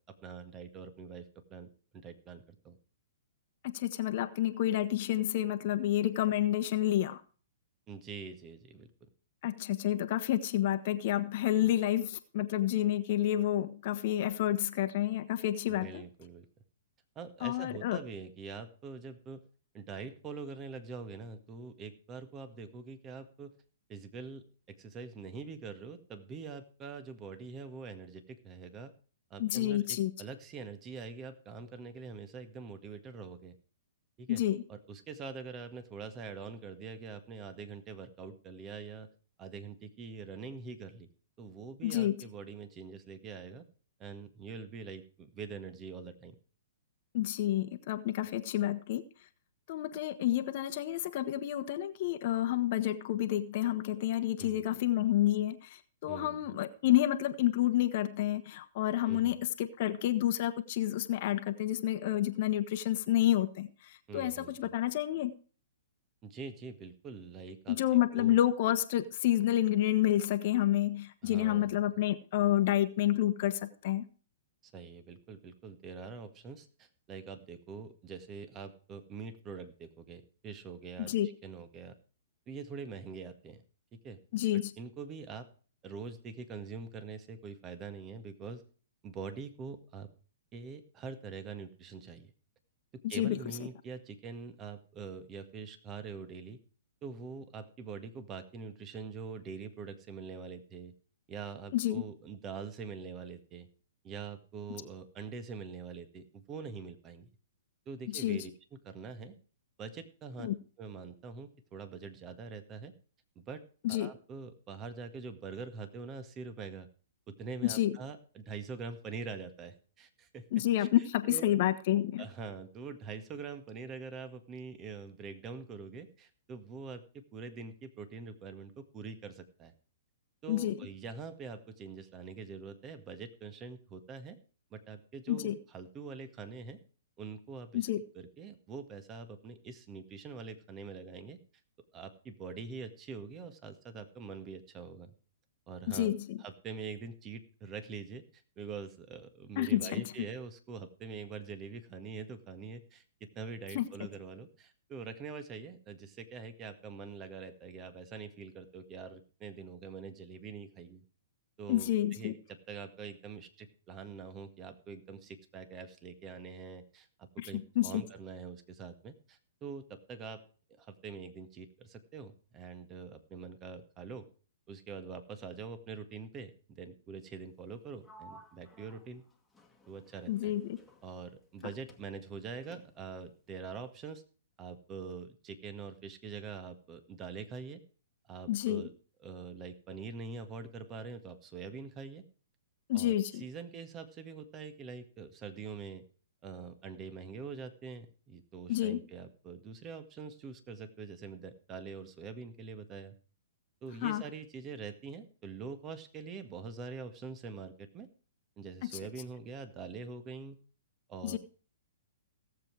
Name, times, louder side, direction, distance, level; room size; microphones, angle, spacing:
voice 1, 0.1-1.7 1.9-2.8 7.9-8.9 11.6-11.7 15.7-16.4 17.1-19.4 19.7-23.5 23.9-28.9 29.3-33.6 34.2-34.4 34.7-39.1 39.4-41.1 41.4-43.6 44.0-46.3 54.4-54.7 56.1-56.4 59.0-59.4 64.1-64.7 66.2-67.8 68.1-68.4 71.2-71.7 74.6-81.1 81.4-82.0 82.5-83.6 83.9-84.2 84.8-85.5 85.8-88.6 89.0-90.1 90.5-92.3 92.9-96.6 97.0-100.9 101.3-103.7 104.0-107.3 107.8-109.3 109.8-110.5 110.8-112.9 113.3-113.6 113.9-116.9 117.3-120.4 120.8-120.9 121.3-121.5 122.2-129.7 130.4-134.4 134.7-136.8 137.2-137.8 138.1-141.4 141.9-145.1 145.7-146.1 146.4-161.0 161.6-170.4 170.8-174.3 174.7-179.2 179.9-180.5 181.0-184.2 184.6-187.8 188.3-188.9 189.2-192.2 192.9-196.0 196.4-203.1 203.8-208.1 208.6-210.6 211.1-211.4, right 5 dB, 25° right, 1.8 m, -44 dB
voice 2, 3.6-7.2 9.4-15.9 17.4-18.0 29.4-30.1 34.3-34.6 41.8-42.2 47.1-49.0 49.7-65.3 67.7-74.0 81.0-81.3 84.3-84.7 93.0-93.6 101.7-102.0 108.1-108.4 110.4-110.5 113.8-114.1 117.6-117.9 120.5-122.2 130.5-130.8 135.3-135.6 137.7-138.0 145.9-146.4 149.6-150.1 153.7-153.9 161.7-162.3 167.4-168.0 180.3-180.8 188.5-188.9 192.9-193.4 198.7-199.0 204.0-204.2 208.8-209.0 211.2-211.4, left 13 dB, 50° left, 1.3 m, -29 dB
Sliding door, 178.0-181.6 181.9-183.2, right 1 dB, 5° left, 2.0 m, -58 dB
17.5 x 7.6 x 4.7 m
hypercardioid pair, 125°, 0 cm